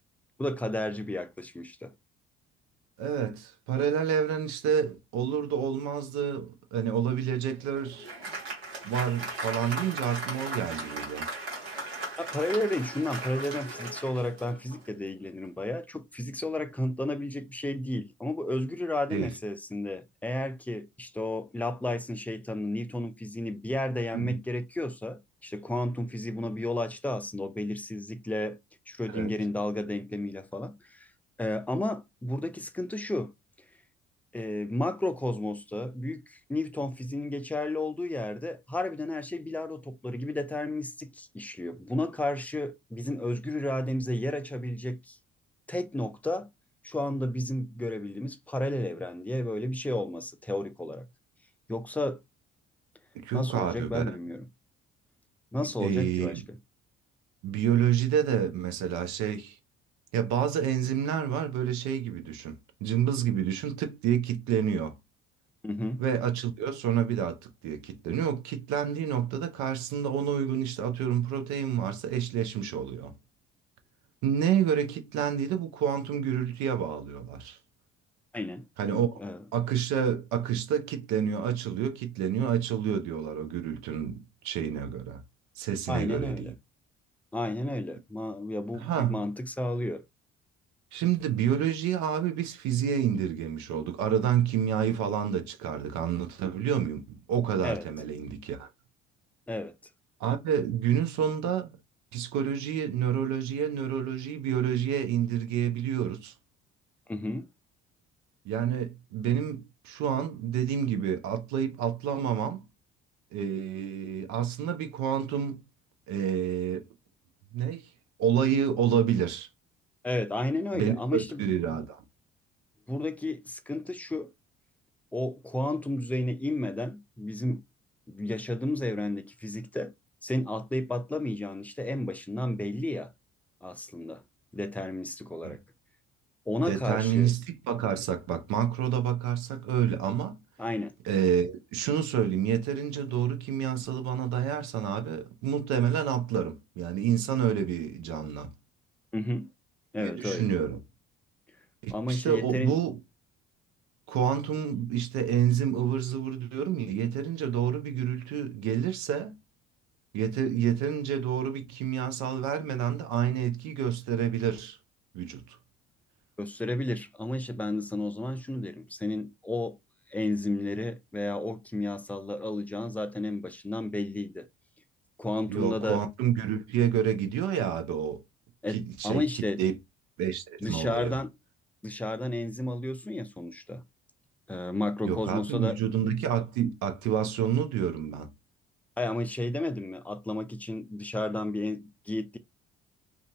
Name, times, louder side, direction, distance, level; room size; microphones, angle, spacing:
voice 1, 0.4-1.9 12.2-28.6 28.9-31.1 31.4-33.3 34.3-45.2 45.7-46.5 46.8-51.1 51.7-52.2 53.3-54.5 55.5-56.6 65.6-66.0 78.3-78.6 79.2-79.4 85.9-86.5 87.3-90.0 97.6-97.9 99.5-99.7 107.1-107.5 120.0-121.4 122.9-124.3 125.1-127.6 128.1-129.9 130.2-133.1 133.6-134.2 134.5-135.6 136.5-137.3 140.6-140.9 149.1-149.5 149.9-150.5 151.9-152.8 166.4-169.8 170.1-174.5 175.2-176.0 178.6-178.8 179.0-179.6 180.6-181.3 181.8-183.8 184.5-185.8 189.0-192.4, left 1 dB, 5° left, 0.4 m, -32 dB
voice 2, 3.0-8.1 8.8-11.3 19.1-19.3 24.1-24.4 29.1-29.3 53.1-54.0 55.8-56.4 57.4-59.6 60.1-62.6 62.8-64.9 66.0-73.1 74.2-77.6 78.8-79.1 79.5-85.2 85.6-86.5 88.7-89.2 90.9-97.0 97.3-98.7 100.2-101.8 102.1-106.3 108.5-112.6 113.3-115.6 116.1-116.8 117.5-117.8 118.2-119.5 120.7-122.0 135.4-135.6 136.7-140.4 141.0-148.5 150.0-150.8 151.8-153.0 154.1-159.4 160.1-164.8 165.1-165.6 175.5-178.2 178.7-179.2 179.6-179.7 180.2-181.1 185.1-188.3, right 9 dB, 65° right, 0.7 m, -29 dB
Applause, 7.4-15.0, right 2 dB, 85° right, 1.2 m, -38 dB
2.5 x 2.3 x 2.8 m
hypercardioid pair, 55°, 30 cm